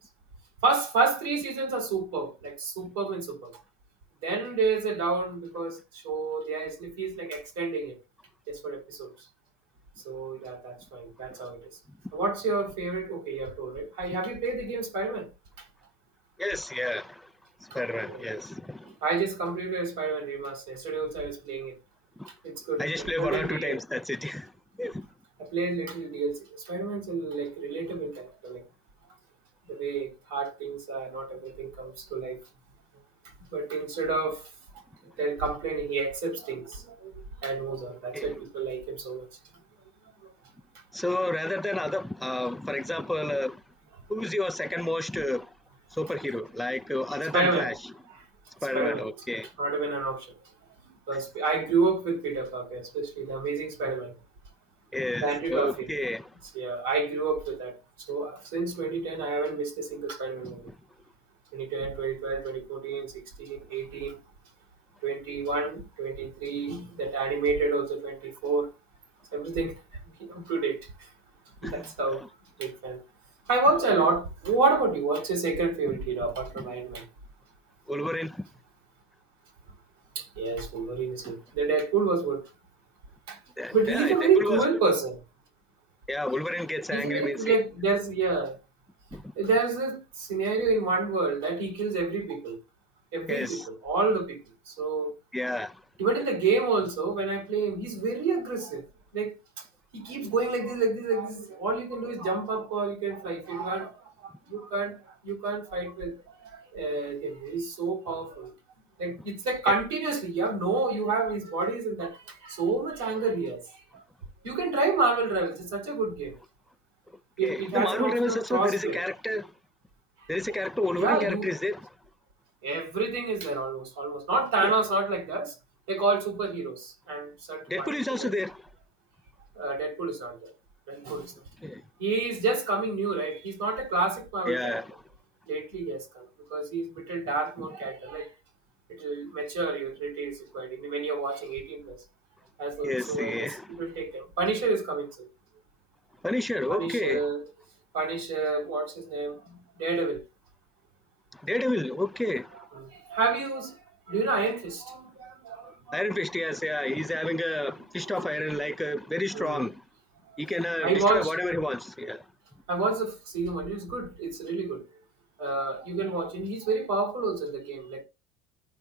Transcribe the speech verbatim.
First, first three seasons are superb, like superb and superb. Then there's a down because show there is it feels like extending it just for episodes. So yeah, that's fine. That's how it is. What's your favorite? Okay, you have told it. Hi, have you played the game Spider-Man? Yes, yeah. Spider-Man, yes. I just completed Spider-Man Remaster. Yesterday also I was playing it. It's good. I just played one or two times, that's it. I played little D L C. Spider-Man's a like relatable character, like the way hard things are, not everything comes to life. But instead of they're complaining, he accepts things and moves on. That's why people like him so much. So rather than other, uh, for example, uh, who's your second most uh, superhero? Like uh, other than Spider-Man. Flash? Spider-Man, Spider-Man. Okay. Not even an option. Because I grew up with Peter Parker, especially the Amazing Spider-Man. Yes. Andrew okay. Garfield. Yeah, I grew up with that. So since twenty ten, I haven't missed a single Spider-Man movie. twenty ten, twenty twelve, twenty fourteen, sixteen, eighteen, twenty-one, twenty-three, that animated also twenty-four. So everything up to date. That's how big fan. I watch a lot. What about you? What's your second favorite hero apart from Iron Man? Wolverine. Yes, Wolverine is good. The Deadpool was good. That, but yeah, he's a very cruel person. Yeah, Wolverine gets angry with like, there's yeah. There's a scenario in one world that he kills every people. Every yes. people. All the people. So yeah. Even in the game also, when I play him, he's very aggressive. Like he keeps going like this, like this, like this. All you can do is jump up or you can fly. If you can't you can't you can't fight with uh, him. He's so powerful. Like it's like continuously. You have no you have his body is in that so much anger he has. You can try Marvel Rivals. It's such a good game. It, it the Marvel Rivals also there is a character. There is a character. Wolverine yeah, character is there. Everything is there almost. Almost not Thanos, not like that. They call superheroes and Deadpool is also there. Uh, Deadpool is not there. Deadpool is not. Okay. He is just coming new, right? He's not a classic Marvel. Yeah. Character. Lately he has come because he's a bit dark mode character. Like it will mature. Your maturity is required when you're watching eighteen plus. As well, yes, so yes. It will take time. Punisher is coming soon. Punisher, okay. Punisher, Punisher, what's his name? Daredevil. Daredevil, okay. Have you, do you know Iron Fist? Iron Fist, yes, yeah. He's having a fist of iron, like uh, very strong. He can uh, destroy watched, whatever he wants. Yeah. I watched the season one. It's good. It's really good. Uh, you can watch it. He's very powerful also in the game. Like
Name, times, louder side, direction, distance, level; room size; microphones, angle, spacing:
voice 1, 0.6-3.6 4.2-8.0 8.5-9.1 10.0-11.8 12.1-15.3 15.6-15.7 18.1-18.2 18.9-21.8 22.3-23.8 25.4-28.6 29.7-32.4 33.5-34.4 35.2-39.3 40.2-40.3 47.3-47.7 48.7-49.1 49.6-50.4 50.8-54.1 55.2-55.9 56.5-60.7 61.5-64.2 65.0-68.7 69.3-69.8 70.1-71.1 71.6-72.2 72.6-73.0 73.5-77.1 80.2-82.5 83.3-83.4 83.7-85.2 86.9-88.6 89.4-92.6 93.1-94.4 94.7-95.1 96.0-98.9 99.1-99.7 99.9-103.9 104.2-106.2 106.4-108.5 109.0-114.0 114.4-116.4 117.4-119.0 121.0-121.5 122.6-125.5 125.9-128.3 129.6-130.5 130.9-131.3 132.0-134.8 135.5-138.3 138.9-142.0 142.6-145.3 146.7-147.4 147.9-150.2 152.7-153.8 154.1-156.1 158.1-158.3 159.3-159.6 160.8-161.3 162.7-164.8 165.4-168.0, right 4 dB, 80° right, 3.6 m, -29 dB
voice 2, 16.4-17.3 17.6-18.9 22.2-22.3 22.8-24.5 24.8-25.0 38.1-38.3 40.9-43.6 44.1-45.5 45.9-47.8 48.6-49.5 54.9-56.3 60.4-60.5 71.6-71.9 72.1-72.2 77.9-78.5 83.6-84.6 86.1-87.5 89.1-89.2 93.3-93.7 95.3-95.8 117.4-119.5 120.3-121.8 124.6-124.7 127.7-128.7 131.6-131.8 134.5-134.9 142.8-143.7 146.2-147.3 151.3-152.6 155.9-159.8 160.4-162.2, left 1 dB, 5° left, 0.5 m, -30 dB
14.5 x 5.3 x 2.3 m
hypercardioid pair, 85°, 0 cm